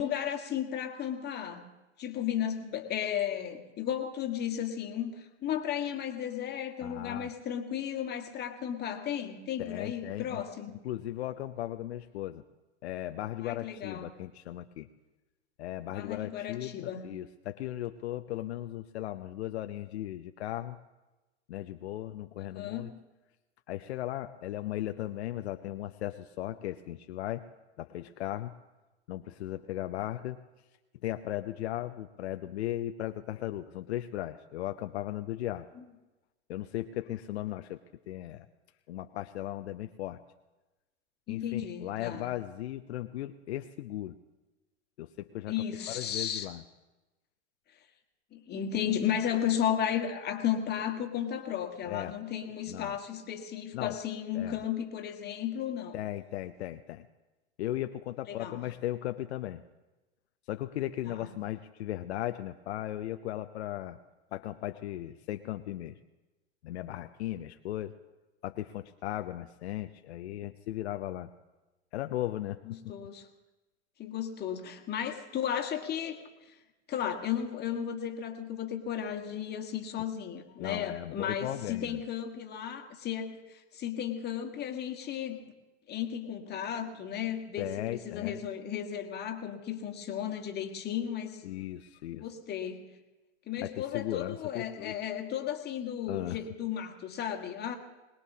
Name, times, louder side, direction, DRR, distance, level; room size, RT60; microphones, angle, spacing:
voice 1, 0.0-1.6 2.0-10.7 13.4-14.1 15.9-17.0 22.5-23.0 35.7-35.8 41.3-42.3 45.5-46.5 48.3-56.0 58.3-58.6 61.1-61.3 72.6-73.3 74.0-76.2 76.4-76.6 76.9-85.4 85.9-91.4 92.1-92.8 93.5-97.8, left 9 dB, 30° left, 5 dB, 1.6 m, -34 dB
voice 2, 6.8-7.3 9.6-10.4 10.8-12.4 12.8-14.9 15.6-20.8 21.5-22.9 23.7-27.4 27.8-28.5 29.1-30.4 31.0-35.7 36.5-37.8 38.1-38.5 38.9-40.2 41.3-44.1 45.0-45.5 45.9-46.6 51.8-52.1 52.7-53.0 53.7-53.9 54.3-54.6 55.9-57.0 57.6-59.6 60.5-64.0 64.3-66.0 66.6-67.9 68.4-71.3 71.9-72.6 80.6-82.0 87.6-88.4 91.4-92.2 93.6-95.0 96.1-96.4, left 14 dB, 65° left, 8 dB, 0.6 m, -37 dB
21.5 x 19.5 x 2.8 m, 1.1 s
hypercardioid pair, 100°, 35 cm